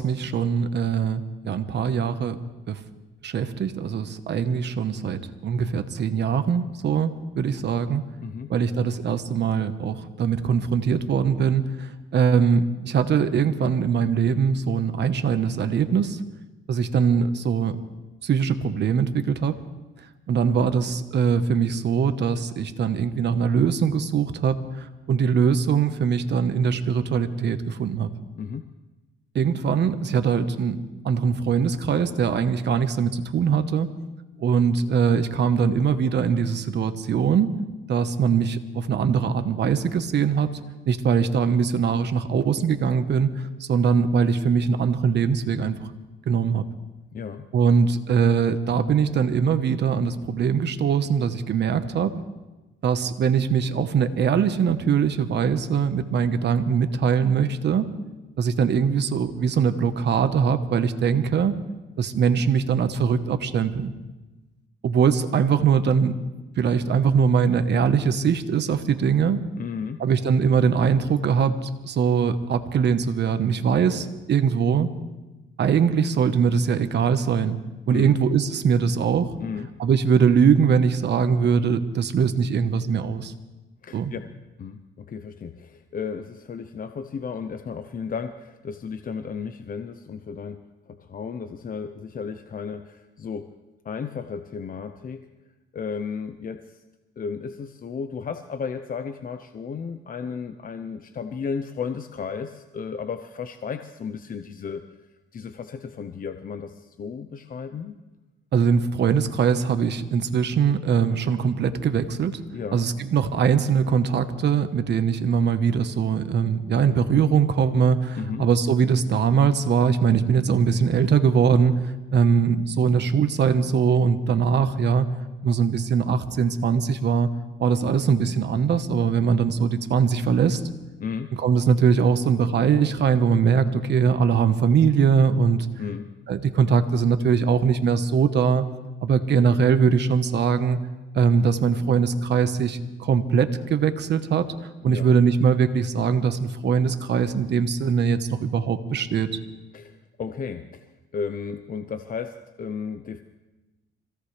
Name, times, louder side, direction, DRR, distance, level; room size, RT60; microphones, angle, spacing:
voice 1, 0.0-2.4 2.7-2.8 3.2-8.0 8.5-16.2 16.7-17.8 18.2-19.6 20.3-28.1 29.3-33.9 34.4-37.5 37.9-40.5 40.9-45.8 46.3-46.6 47.5-52.1 52.8-57.9 58.4-61.6 62.0-63.9 64.8-66.1 66.6-69.4 70.0-74.9 75.6-77.6 77.9-79.3 79.8-83.3 83.9-84.1 108.5-112.4 112.7-121.8 122.1-125.1 125.4-127.3 127.6-130.6 131.4-135.7 136.3-138.6 139.0-140.8 141.1-144.5 144.8-149.3, right 6 dB, 60° right, 10 dB, 1.2 m, -22 dB
voice 2, 8.2-8.5 28.4-28.6 47.1-47.5 69.6-70.0 77.9-78.2 79.4-79.7 83.8-84.3 84.6-90.6 90.9-93.5 93.8-95.3 95.7-96.8 97.2-104.8 105.3-108.0 112.5-112.9 118.2-118.5 131.0-131.3 135.8-136.1 144.9-145.1 149.7-150.9 151.1-153.2, left 6 dB, 45° left, 9 dB, 0.8 m, -34 dB
25.5 x 16.5 x 3.4 m, 1.1 s
cardioid pair, 90°, 20 cm